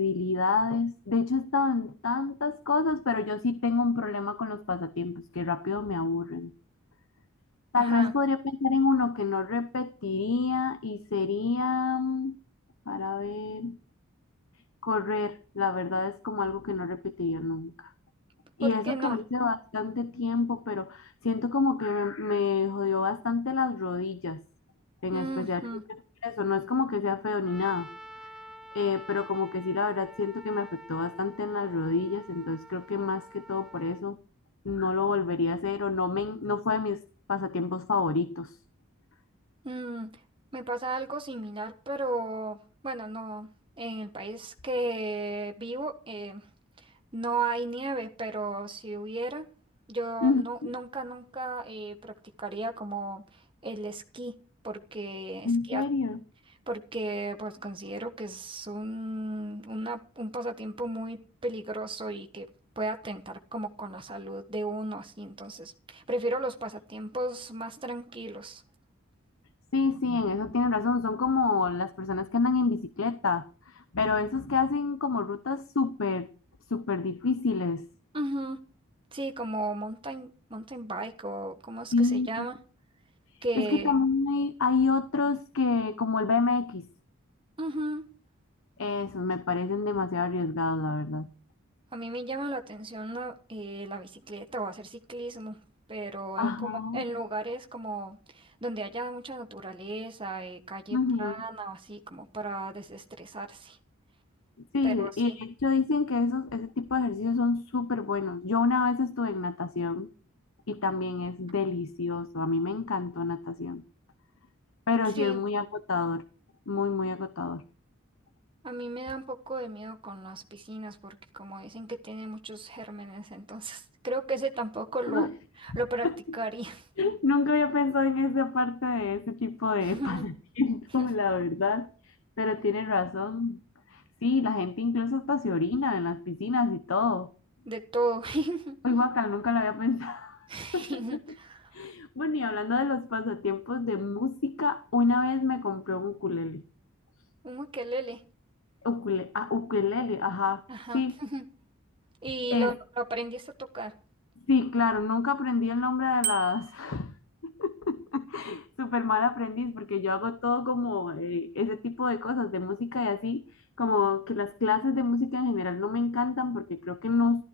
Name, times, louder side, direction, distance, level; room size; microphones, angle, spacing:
voice 1, 0.0-6.5 7.7-12.4 12.9-13.8 14.8-17.9 18.6-24.4 25.0-25.6 25.9-27.9 28.7-34.2 34.6-37.0 37.3-38.5 50.2-50.7 55.4-56.2 69.7-76.3 76.7-77.8 81.9-82.5 83.6-86.9 88.8-91.3 96.4-97.0 100.9-101.4 104.7-110.1 110.7-113.8 114.9-116.2 116.7-117.6 125.1-125.3 126.0-126.1 127.0-131.9 132.4-133.6 133.9-137.3 138.8-140.4 140.7-140.9 141.7-146.6 148.8-150.6 150.9-151.1 152.5-152.7 154.5-157.1 157.4-163.4 163.8-167.4, left 4 dB, 70° left, 0.9 m, -28 dB
voice 2, 7.8-8.1 18.6-19.2 25.1-25.8 39.6-40.1 40.5-42.6 42.8-43.5 43.8-46.5 46.8-49.4 49.9-52.1 52.4-53.2 53.6-54.3 54.6-55.8 56.7-62.5 62.7-68.6 78.1-78.6 79.1-82.6 83.4-84.0 87.6-88.0 91.9-95.6 95.9-103.8 104.8-105.4 115.2-115.4 118.6-125.3 125.6-126.1 126.3-126.9 129.8-130.3 131.0-131.1 137.7-138.8 140.5-141.9 147.4-148.2 150.7-151.4 152.2-153.9, right 2 dB, 25° right, 1.5 m, -35 dB
Trumpet, 27.4-34.0, equal, ahead, 0.8 m, -48 dB
Bicycle bell, 156.2-156.8, right 10 dB, 40° right, 1.4 m, -32 dB
15.0 x 14.0 x 4.7 m
head